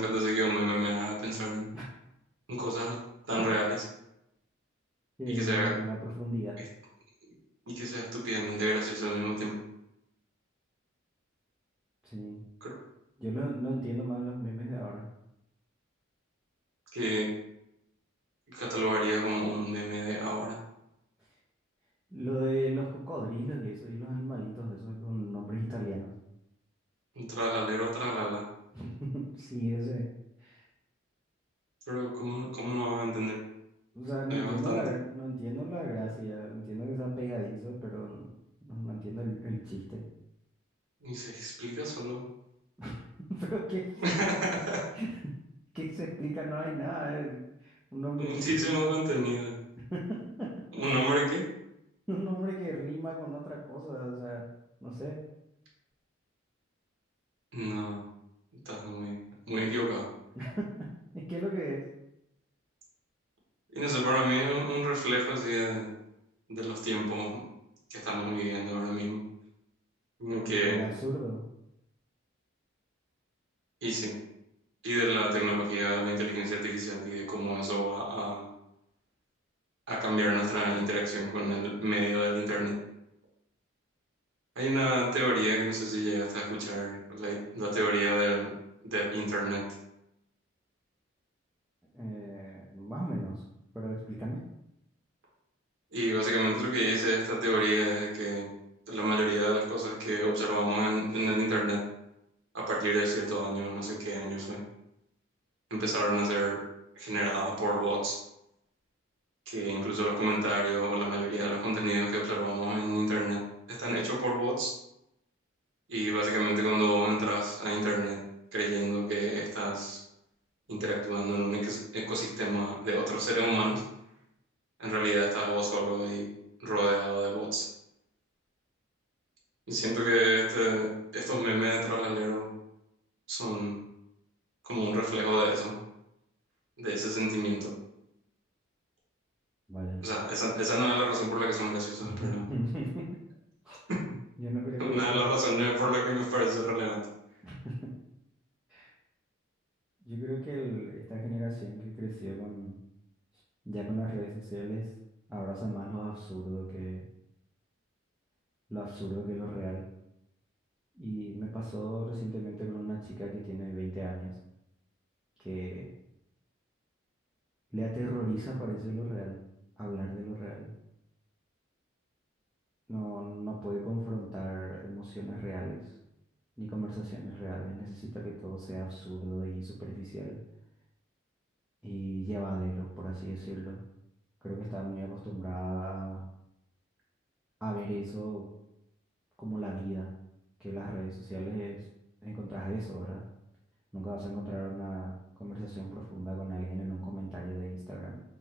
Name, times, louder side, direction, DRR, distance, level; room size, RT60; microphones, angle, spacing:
voice 1, 0.0-1.7 2.5-2.9 3.3-3.8 5.4-5.7 6.6-6.7 7.2-7.3 7.7-9.6 12.6-12.7 16.9-17.3 18.5-20.5 27.2-28.4 31.9-33.4 34.3-34.8 41.0-42.2 44.0-44.8 48.2-49.6 50.7-51.4 57.5-58.0 58.6-59.2 59.5-60.1 63.7-65.9 66.5-67.3 67.9-69.2 70.2-70.8 73.8-74.1 74.8-78.5 79.9-82.7 84.5-88.5 88.9-89.6 95.9-98.5 98.9-101.8 102.5-104.6 105.7-106.6 107.0-108.2 109.5-113.4 113.7-114.7 115.9-118.2 118.5-120.0 120.7-123.8 124.8-126.2 126.6-127.7 129.7-132.5 133.3-133.8 134.6-135.7 136.8-137.7 140.0-142.4 143.9-144.0 144.8-147.0, right 1 dB, 70° right, -3 dB, 1.2 m, -30 dB
voice 2, 5.2-6.6 12.0-12.4 13.2-15.1 22.1-26.1 28.7-30.0 30.4-30.6 33.9-38.3 38.7-40.0 42.8-43.0 43.3-44.2 44.9-45.2 45.7-48.9 49.9-50.5 52.1-54.5 54.8-55.2 60.4-60.8 61.1-61.8 70.3-71.4 91.9-93.4 93.7-94.4 139.7-140.0 142.0-143.1 143.6-143.8 144.4-145.2 147.4-147.9 148.7-148.9 150.0-152.8 153.7-154.9 155.3-157.1 158.7-159.9 160.9-164.3 165.4-165.9 167.7-169.4 169.8-170.7 172.9-175.9 176.6-180.4 181.8-183.8 184.4-186.2 187.6-188.4 189.4-190.1 190.6-191.8 192.2-193.2 193.9-198.2, right 1 dB, 5° right, -7 dB, 0.5 m, -36 dB
3.8 x 2.1 x 4.4 m, 0.83 s
head